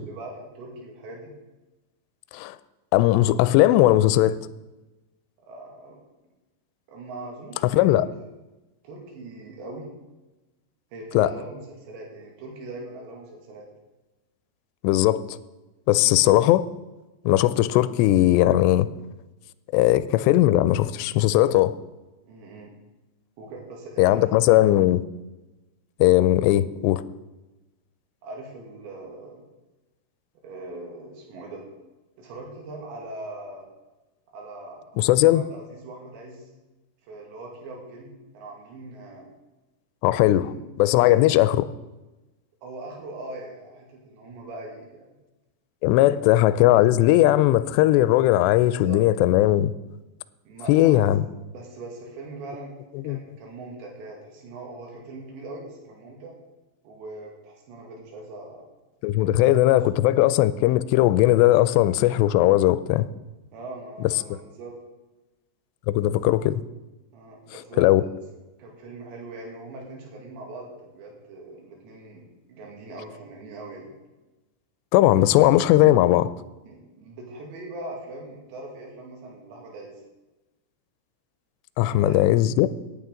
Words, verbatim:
بيبعت لك تركي والحاجات دي؟ أم- افلام ولا مسلسلات؟ آه، ما اظنش افلام لا. تركي. تركي قوي. هي بتبقى اغلبها لا. مسلسلات، يعني التركي دايما اغلبها مسلسلات. بالظبط. بس الصراحه ما شفتش تركي يعني. آه، كفيلم لا، ما شفتش مسلسلات اه. م- م. وك... بس يعني انت عندك مثلا. آم، ايه قول. عارف ال آه، اسمه ايه ده؟ اتفرجت طيب على على كريم مسلسل. عبد العزيز واحمد عز في اللي هو كيرة والجن كانوا عاملين آه، اه حلو بس ما عجبنيش اخره. هو اخره اه يعني حته ان هم بقى ي... مات حكيم عبد العزيز ليه يا عم؟ ما تخلي الراجل عايش بالظبط. والدنيا تمام. في ما, ايه ما يا بس عم؟ بس بس الفيلم فعلا كان كان ممتع كده، تحس ان هو هو كان فيلم طويل قوي بس كان ممتع. وكنت حاسس ان انا بجد مش عايز أ- انت مش متخيل ان انا كنت فاكر اصلا كلمه كيرة والجن ده اصلا سحر وشعوذه وبتاع. اه ما بس ما بالظبط. انا كنت افكره كده اه بس في لا الاول. بس كان فيلم حلو يعني، وهما الاتنين شغالين مع بعض بجد، الاتنين جامدين قوي، فنانين قوي يعني. طبعا بس هم ما عملوش حاجه تانيه مع بعض. بتحب ايه بقى افلام؟ تعرف ايه افلام مثلا لاحمد عز؟ احمد عز.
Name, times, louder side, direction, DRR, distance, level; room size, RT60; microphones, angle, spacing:
voice 1, 0.1-1.3 5.4-6.0 6.9-8.3 8.8-9.9 10.9-13.7 16.0-16.2 22.2-22.7 23.4-24.4 28.2-29.4 30.4-31.6 32.2-33.7 34.3-36.5 37.1-39.3 40.3-40.6 41.0-41.2 42.6-45.0 45.9-46.2 48.6-49.0 50.5-51.1 51.5-52.8 53.0-56.4 56.8-58.7 59.2-60.1 61.6-61.7 63.5-64.8 67.1-68.1 68.6-73.9 75.1-75.2 76.6-80.0 81.8-82.3 82.5-82.6, right 2 dB, 90° right, -1 dB, 4.2 m, -41 dB
voice 2, 2.9-4.4 7.6-8.0 11.1-11.3 14.8-15.4 15.9-16.7 17.3-18.9 19.7-21.8 24.0-25.0 26.0-27.0 35.0-35.4 40.0-40.5 40.8-41.6 45.8-49.7 50.7-51.2 53.1-53.2 59.0-63.1 65.9-66.6 67.8-68.0 74.9-76.3 81.8-82.7, left 15 dB, 85° left, 15 dB, 2.7 m, -18 dB
17.5 x 9.3 x 3.8 m, 1.1 s
omnidirectional pair, 5.0 m